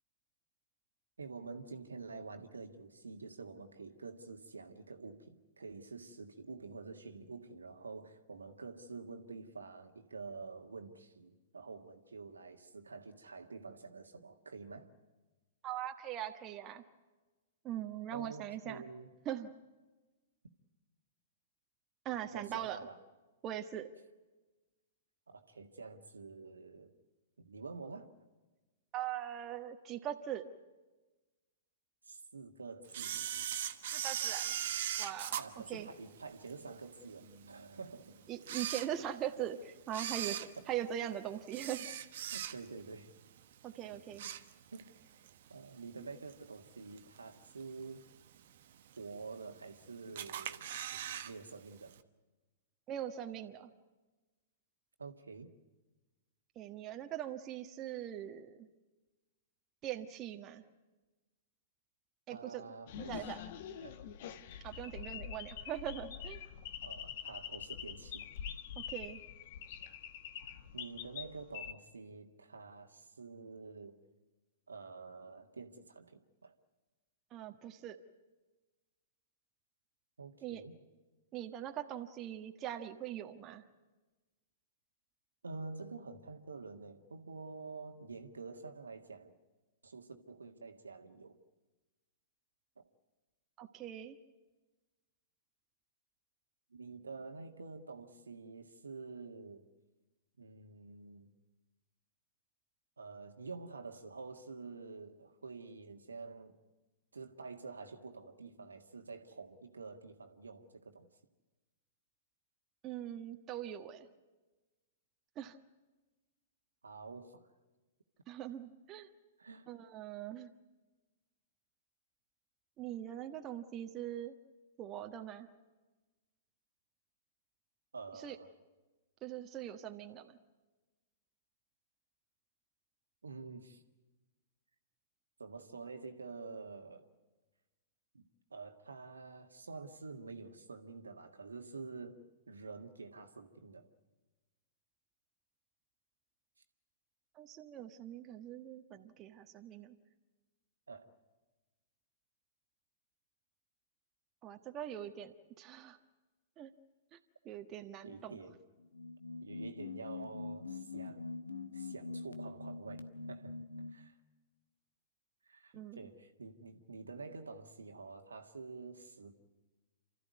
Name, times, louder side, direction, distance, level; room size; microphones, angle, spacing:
voice 1, 1.2-14.9 18.1-19.1 22.3-23.0 25.3-26.9 27.4-28.1 32.0-33.1 35.4-38.3 40.1-40.2 42.2-43.1 44.7-44.9 45.5-48.0 49.0-51.9 55.0-55.5 62.3-63.2 63.8-64.0 66.8-68.2 70.7-74.0 74.7-76.5 80.2-80.7 85.4-89.3 89.8-91.4 96.7-99.6 100.4-101.3 103.0-106.6 107.1-111.1 116.8-117.5 119.4-119.7 127.9-128.5 133.2-133.8 135.4-137.1 138.1-143.9 150.9-151.1 158.0-158.6 159.4-161.4 161.7-163.5 163.9-164.1 165.5-169.3, right 4 dB, 80° right, 1.7 m, -48 dB
voice 2, 15.6-16.8 17.6-18.8 19.2-19.5 22.0-22.9 23.4-23.9 28.9-30.5 33.9-34.5 35.0-35.4 35.7-35.9 38.3-40.4 40.7-41.9 43.6-44.3 52.9-53.7 56.5-58.7 59.8-60.6 62.3-62.7 63.0-63.4 64.6-66.4 68.7-69.2 77.3-78.0 80.4-80.6 81.3-83.6 93.6-94.2 112.8-114.1 115.3-115.6 118.3-119.1 119.7-120.5 122.8-124.4 124.8-125.5 128.1-128.4 129.2-130.4 147.3-150.0 154.4-156.0 156.6-156.7 157.1-157.2 157.4-158.4 165.7-166.1, right 11 dB, 30° right, 1.4 m, -41 dB
Camera, 32.9-36.5 37.0-37.1 37.8-37.9 38.4-39.4 39.9-42.9 43.2-43.5 43.9-44.9 45.3-45.4 46.3-46.4 47.0-47.4 47.8-47.9 48.1-48.2 48.3-48.4 49.2-49.7 50.2-51.3 51.6-51.7 51.9-52.0, right 10 dB, 55° right, 1.2 m, -39 dB
sound 1, 62.9-71.7, left 9 dB, 50° left, 1.2 m, -45 dB
sound 2, 158.8-164.1, left 3 dB, 80° left, 1.1 m, -44 dB
29.0 x 14.0 x 9.5 m
figure-of-eight pair, 110°, 0 cm